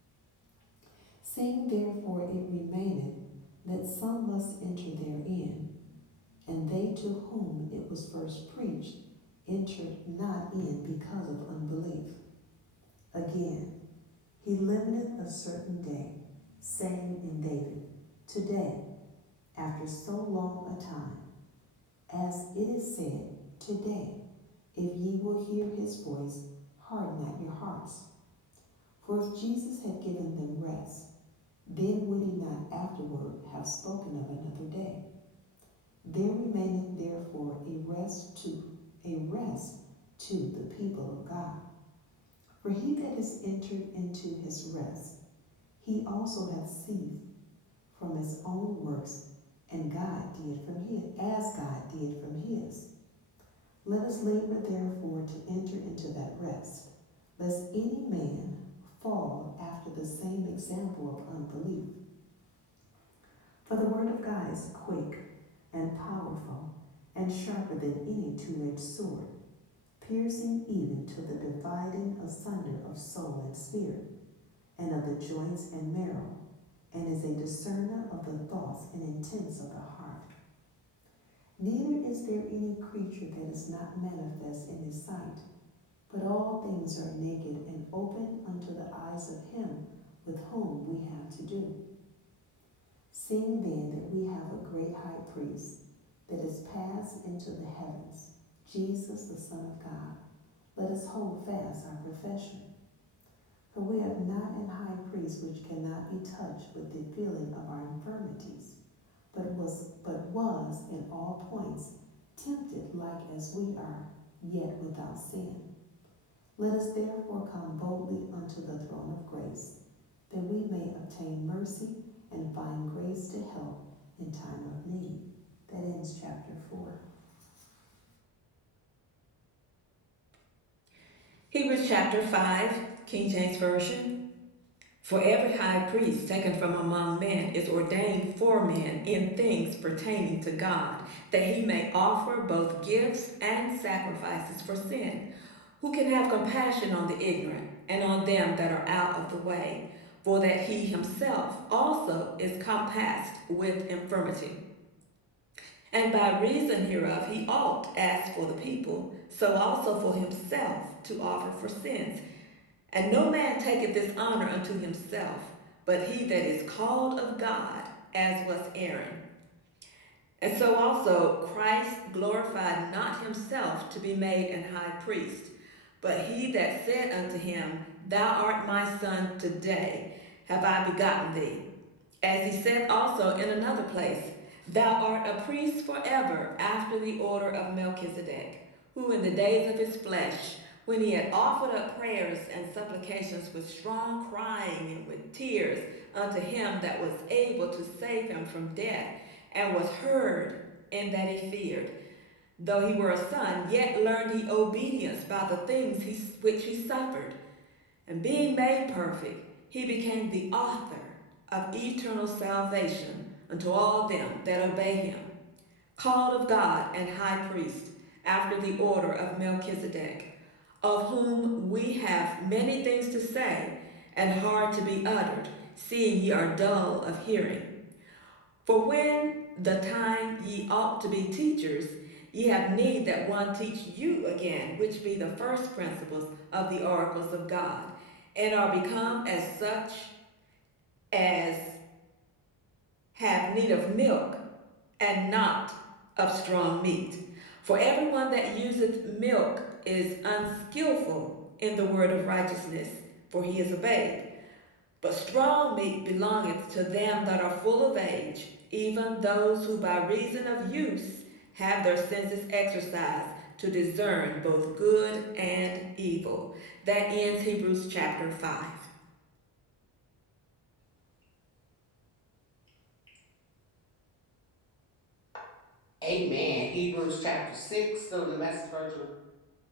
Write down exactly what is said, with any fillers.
Saying therefore it remaineth, that some must enter therein, and they to whom it was first preached entered not in because of unbelief. Again, he limiteth a certain day, saying in David, Today, after so long a time, as it is said, Today, if ye will hear his voice, harden not your hearts. For if Jesus had given them rest, then would he not afterward have spoken of another day? There remaineth therefore a rest to a rest to the people of God. For he that is entered into his rest, he also hath ceased from his own works, and God did from his, as God did from his. Let us labor therefore to enter into that rest, lest any man fall after the same example of unbelief. For the word of God is quick and powerful, and sharper than any two-edged sword, piercing even to the dividing asunder of soul and spirit, and of the joints and marrow, and is a discerner of the thoughts and intents of the heart. Neither is there any creature that is not manifest in his sight, but all things are naked and open unto the eyes of him with whom we have to do. Seeing then that we have a great high priest that is passed into the heavens, Jesus the Son of God, let us hold fast our profession. For we have not an high priest which cannot be touched with the feeling of our infirmities, but was, but was in all points tempted like as we are, yet without sin. Let us therefore come boldly unto the throne of grace, that we may obtain mercy and find grace to help in time of need. That ends chapter four. Hebrews chapter five, King James Version. For every high priest taken from among men is ordained for men in things pertaining to God, that he may offer both gifts and sacrifices for sin, who can have compassion on the ignorant and on them that are out of the way, for that he himself also is compassed with infirmity. And by reason hereof he ought, as for the people, so also for himself to offer for sins. And no man taketh this honor unto himself, but he that is called of God, as was Aaron. And so also Christ glorified not himself to be made an high priest, but he that said unto him, Thou art my son, today have I begotten thee. As he said also in another place, Thou art a priest forever after the order of Melchizedek, who in the days of his flesh, when he had offered up prayers and supplications with strong crying and with tears unto him that was able to save him from death, and was heard in that he feared. Though he were a son, yet learned he obedience by the things he, which he suffered. And being made perfect, he became the author of eternal salvation unto all them that obey him, called of God and high priest, after the order of Melchizedek, of whom we have many things to say, and hard to be uttered, seeing ye are dull of hearing. For when the time ye ought to be teachers, ye have need that one teach you again, which be the first principles of the oracles of God, and are become as such as have need of milk, and not of strong meat. For everyone that useth milk is unskillful in the word of righteousness, for he is a babe. But strong meat belongeth to them that are full of age, even those who by reason of use have their senses exercised to discern both good and evil. That ends Hebrews chapter five. Amen. Hebrews chapter six, so the Message version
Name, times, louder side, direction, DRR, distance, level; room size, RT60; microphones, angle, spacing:
voice 1, 0.9-3.1 3.6-5.6 6.4-8.9 9.5-12.1 13.1-13.7 14.4-16.1 16.6-17.8 18.3-18.8 19.5-21.2 22.1-23.2 23.6-24.1 24.7-26.4 26.8-28.0 29.0-31.0 31.7-34.9 36.0-38.7 39.0-39.7 40.2-41.6 42.6-45.0 45.8-47.1 47.9-49.2 49.7-52.8 53.8-56.7 57.4-58.6 59.0-61.8 63.4-65.2 65.7-66.7 67.1-69.2 70.0-74.0 74.8-76.4 76.9-80.2 81.6-85.3 86.1-89.8 90.2-91.7 93.1-95.7 96.3-98.1 98.6-100.1 100.7-102.6 103.7-108.5 109.3-111.7 112.4-114.0 114.4-115.6 116.6-119.7 120.3-121.9 122.3-123.7 124.2-125.2 125.7-127.0 127.6-127.7, left 1 dB, 40° left, -7 dB, 1.3 m, -36 dB
voice 2, 131.5-132.8 133.1-134.1 135.0-147.6 147.9-149.8 150.2-153.2 153.5-154.5 155.6-159.0 159.3-162.5 162.9-165.5 165.9-167.8 168.1-169.2 170.4-175.3 175.6-181.6 182.2-188.4 189.0-200.6 200.9-201.8 202.6-207.3 208.1-209.3 209.7-211.1 211.5-213.2 213.5-215.2 216.0-217.8 218.2-220.1 220.8-223.7 224.2-225.4 225.8-227.7 228.1-228.3 228.7-229.3 229.6-236.2 236.5-240.1 241.1-241.6 243.2-244.2 245.0-245.5 246.2-247.0 247.3-249.5 249.9-251.3 251.6-252.9 253.3-254.1 255.0-258.5 258.7-261.1 261.5-268.7, right 2 dB, 25° right, 2 dB, 0.5 m, -29 dB
voice 3, 276.0-279.0, equal, 10° left, -6 dB, 1.4 m, -31 dB
2.9 x 2.1 x 2.7 m, 1.1 s
cardioid pair, 90°, 46 cm